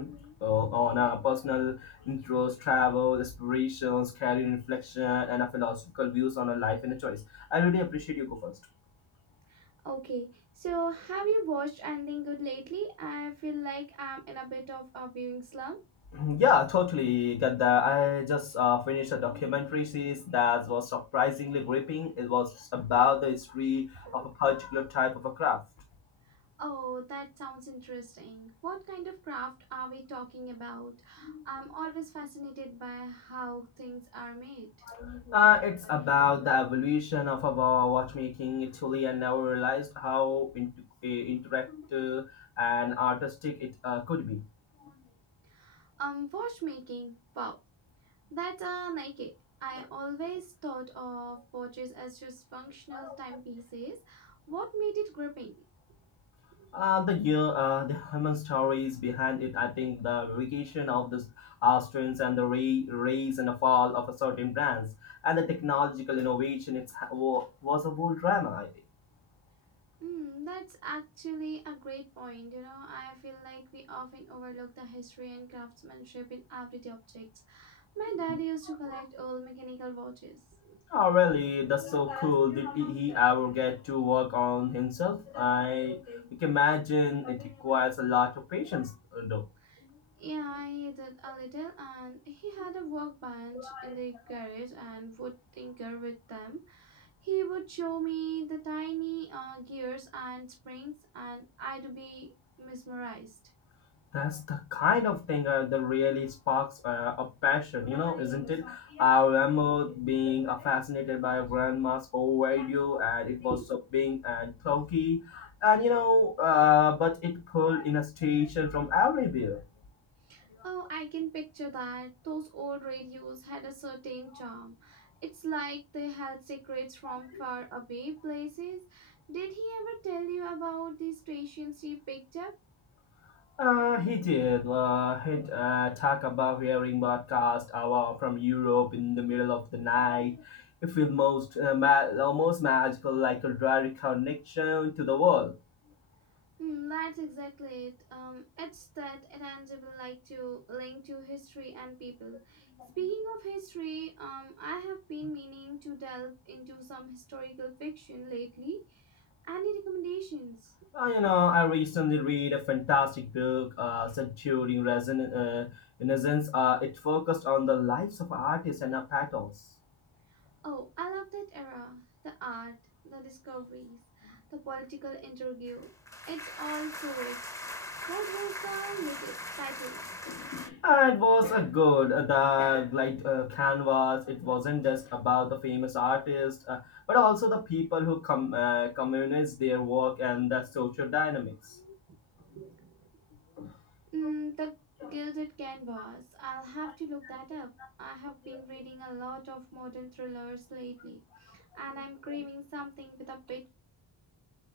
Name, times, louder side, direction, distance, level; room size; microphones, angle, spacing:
voice 1, 0.0-8.5 16.1-25.6 31.3-31.4 34.8-40.7 41.0-42.2 42.6-44.4 52.9-53.2 56.7-68.7 78.9-79.0 80.9-89.4 93.6-94.0 104.1-113.6 113.9-119.6 133.6-145.5 160.9-169.7 174.2-174.3 180.3-191.9 193.6-193.7 198.5-198.6, left 8 dB, 80° left, 0.7 m, -28 dB
voice 2, 9.5-15.8 23.9-24.3 26.2-34.7 45.4-47.6 48.0-49.3 49.6-55.5 56.6-56.7 70.0-80.8 89.6-89.8 90.2-102.3 102.6-103.3 113.5-113.6 120.2-132.5 146.6-152.7 153.0-160.7 170.3-172.7 173.0-175.9 176.2-177.6 178.1-180.1 192.5-193.1 194.1-194.7 195.1-197.7 198.0-203.7, right 4 dB, 65° right, 1.0 m, -39 dB
sound 1, 175.7-180.7, left 1 dB, 5° left, 0.5 m, -41 dB
7.7 x 2.7 x 2.3 m
wide cardioid pair, 75°, 49 cm